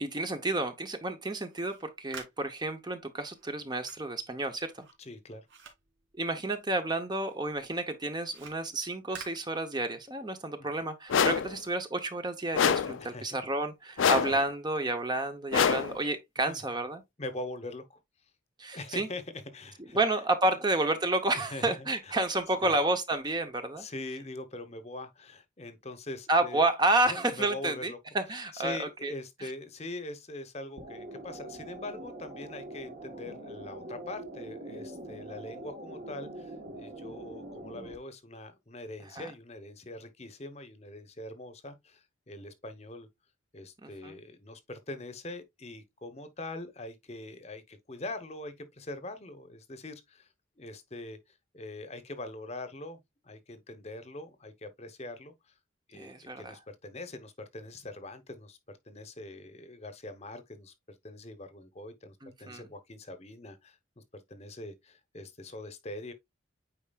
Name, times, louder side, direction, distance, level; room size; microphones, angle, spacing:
voice 1, 0.0-4.8 6.2-17.0 18.6-19.1 19.9-23.8 26.3-29.1 39.2-39.3 44.0-44.1 55.9-56.5 62.2-62.6, right 2 dB, 20° right, 0.7 m, -30 dB
sound 1, 1.5-6.9 7.2-10.2, right 5 dB, 70° right, 2.3 m, -51 dB
voice 2, 5.0-5.5 13.0-13.4 16.5-16.7 17.2-18.0 18.7-19.2 19.5-20.0 21.3-22.2 22.6-22.8 23.8-26.6 27.0-28.0 28.5-43.1 43.5-50.3 50.6-53.0 53.2-55.5 55.9-58.6 58.9-66.1, left 2 dB, 30° left, 0.9 m, -43 dB
sound 2, 11.1-11.6 12.5-13.0 14.0-14.5 15.5-16.0, left 7 dB, 75° left, 0.4 m, -25 dB
sound 3, 30.8-38.0, right 1 dB, 40° right, 1.2 m, -43 dB
8.8 x 4.7 x 2.3 m
head